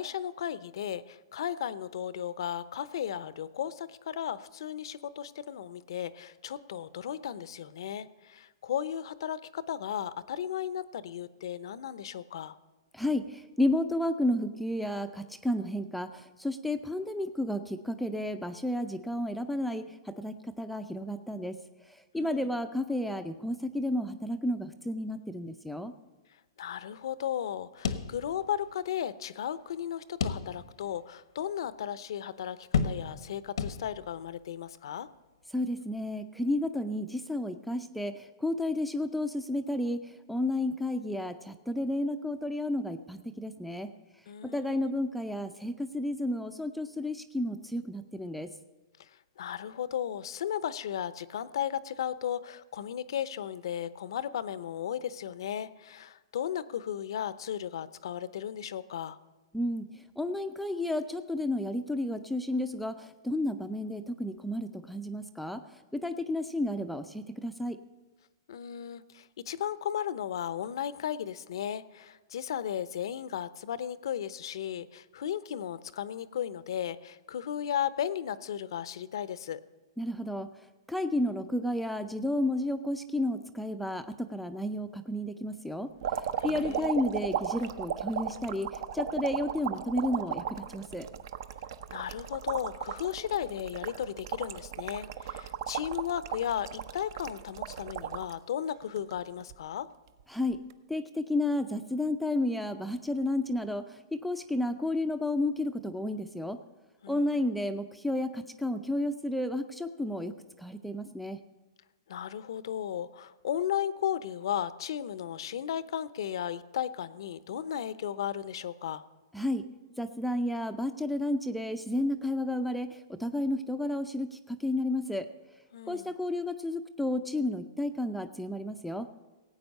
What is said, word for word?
会社の会議で海外の同僚がカフェや旅行先から普通に仕事してるのを見てちょっと驚いたんですよね。こういう働き方が当たり前になった理由って何なんでしょうか？はい、リモートワークの普及や価値観の変化、そしてパンデミックがきっかけで場所や時間を選ばない働き方が広がったんです。今ではカフェや旅行先でも働くのが普通になってるんですよ。なるほど。グローバル化で違う国の人と働くと、どんな新しい働き方や生活スタイルが生まれていますか？そうですね。国ごとに時差を生かして交代で仕事を進めたり、オンライン会議やチャットで連絡を取り合うのが一般的ですね。うーん、お互いの文化や生活リズムを尊重する意識も強くなってるんです。なるほど。住む場所や時間帯が違うと、コミュニケーションで困る場面も多いですよね。どんな工夫やツールが使われてるんでしょうか？うん、オンライン会議やチャットでのやり取りが中心ですが、どんな場面で特に困ると感じますか？具体的なシーンがあれば教えてください。うーん、一番困るのはオンライン会議ですね。時差で全員が集まりにくいですし、雰囲気もつかみにくいので、工夫や便利なツールが知りたいです。なるほど。会議の録画や自動文字起こし機能を使えば、後から内容を確認できますよ。リアルタイムで議事録を共有したり、チャットで要点をまとめるのも役立ちます。なるほど。工夫次第でやり取りできるんですね。チームワークや一体感を保つためには、どんな工夫がありますか？はい。定期的な雑談タイムやバーチャルランチなど、非公式な交流の場を設けることが多いんですよ。オンラインで目標や価値観を共有するワークショップもよく使われていますね。なるほど。オンライン交流はチームの信頼関係や一体感にどんな影響があるんでしょうか？はい。雑談やバーチャルランチで自然な会話が生まれ、お互いの人柄を知るきっかけになります。こうしたうん、交流が続くと、チームの一体感が強まりますよ。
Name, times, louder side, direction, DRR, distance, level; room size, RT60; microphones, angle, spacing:
voice 1, 0.0-12.6 22.2-22.5 26.6-35.1 44.3-44.9 49.4-59.2 68.5-79.6 86.4-87.0 91.9-99.9 107.0-107.4 112.1-119.0 125.7-126.2, left 9 dB, 70° left, 16 dB, 0.6 m, -35 dB
voice 2, 12.9-21.6 22.1-25.9 35.5-40.0 40.3-43.9 44.4-48.5 59.5-65.6 65.9-67.8 80.0-80.5 80.9-85.9 86.4-91.1 100.3-100.6 100.9-106.6 107.1-111.4 119.3-119.6 120.0-125.3 125.9-129.1, left 1 dB, ahead, 7 dB, 0.5 m, -32 dB
sound 1, 27.8-28.7 29.0-29.1 30.2-30.9 31.4-31.5 32.7-33.3 33.6-34.2, left 6 dB, 85° left, 1.0 m, -32 dB
sound 2, 86.0-98.3 98.8-99.6 100.5-100.7, right 9 dB, 55° right, 0.7 m, -36 dB
17.5 x 8.7 x 5.4 m, 1.2 s
hypercardioid pair, 150°, 3 cm